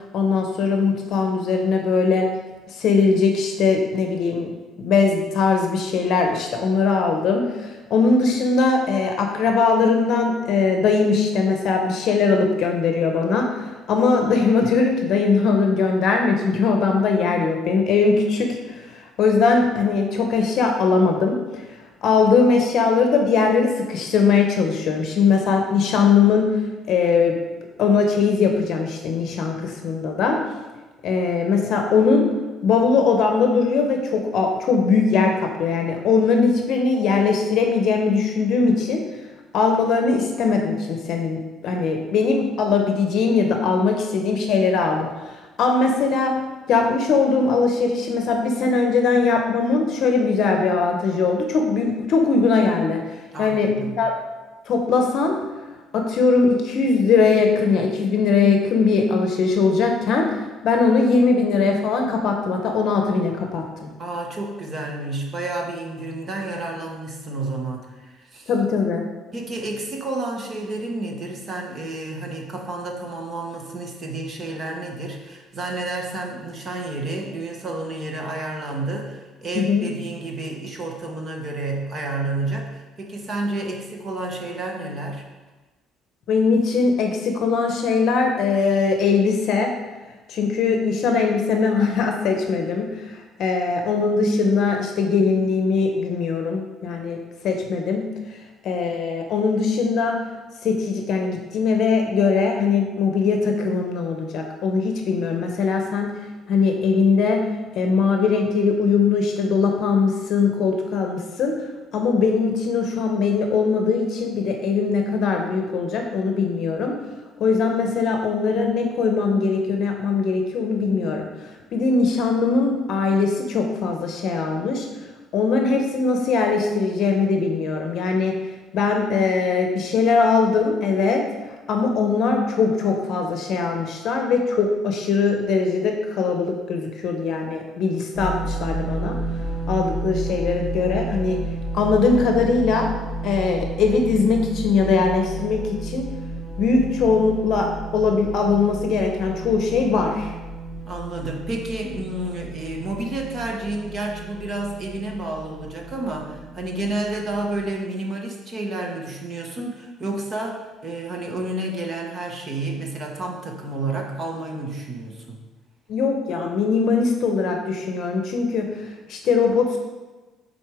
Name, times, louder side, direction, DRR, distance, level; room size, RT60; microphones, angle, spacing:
voice 1, 0.1-2.3 2.7-4.5 4.8-18.9 19.2-21.6 22.0-26.6 26.9-27.4 27.8-30.4 31.0-32.3 32.6-39.0 39.5-46.3 46.7-53.0 53.4-53.7 54.0-54.1 54.7-55.4 55.9-63.9 68.5-69.1 79.5-79.8 86.3-89.7 90.3-97.2 97.4-98.1 98.6-100.2 100.6-106.1 106.5-107.4 107.8-111.5 111.9-117.0 117.4-121.3 121.7-124.9 125.3-128.3 128.7-131.2 131.7-139.2 139.7-141.4 141.7-142.9 143.2-146.1 146.6-150.3 165.9-169.8, left 4 dB, 55° left, 4 dB, 0.8 m, -20 dB
voice 2, 53.3-54.0 64.0-68.5 69.3-85.2 150.8-165.4, right 2 dB, 30° right, 1 dB, 1.1 m, -30 dB
sound 1, 138.1-157.7, right 2 dB, 15° left, 1.4 m, -32 dB
7.7 x 4.2 x 4.9 m, 1.2 s
cardioid pair, 170°, 0 cm